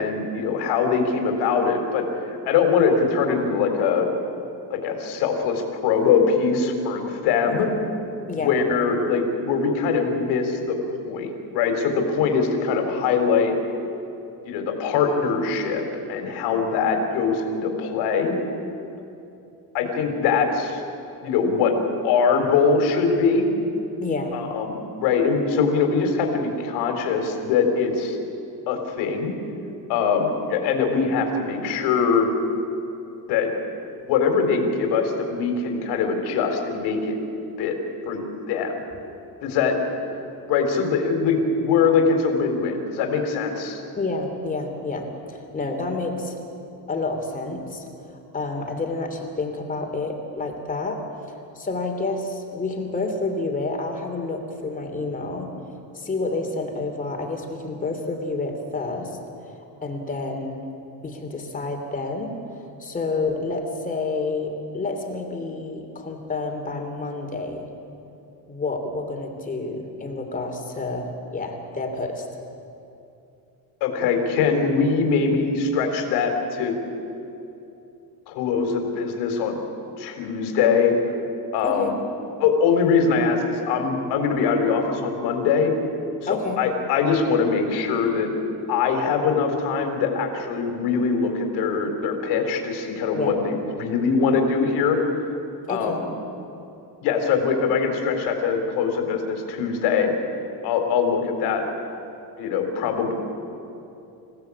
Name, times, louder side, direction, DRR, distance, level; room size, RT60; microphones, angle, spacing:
voice 1, 0.0-4.1 4.7-7.7 8.4-10.8 11.1-13.5 14.4-15.8 16.1-18.4 19.7-20.8 21.2-21.7 22.0-23.5 24.3-28.2 28.7-29.3 29.9-32.3 33.3-33.5 34.1-37.1 37.6-37.8 38.1-38.8 39.4-39.8 40.5-43.8 73.8-76.7 78.3-79.6 80.0-81.0 81.5-82.0 82.4-85.7 86.2-88.3 88.7-95.0 95.7-96.0 97.0-100.1 100.6-101.6 102.4-103.1, left 5 dB, 80° left, 4 dB, 4.0 m, -22 dB
voice 2, 24.0-24.4 44.0-46.4 46.9-47.8 48.3-51.0 51.5-55.5 55.9-60.6 61.0-67.7 68.5-72.3 81.6-81.9 86.3-86.6 93.1-93.4 95.7-96.1, left 3 dB, 20° left, 3 dB, 2.9 m, -29 dB
28.0 x 16.5 x 8.5 m, 2.8 s
cardioid pair, 155°, 39 cm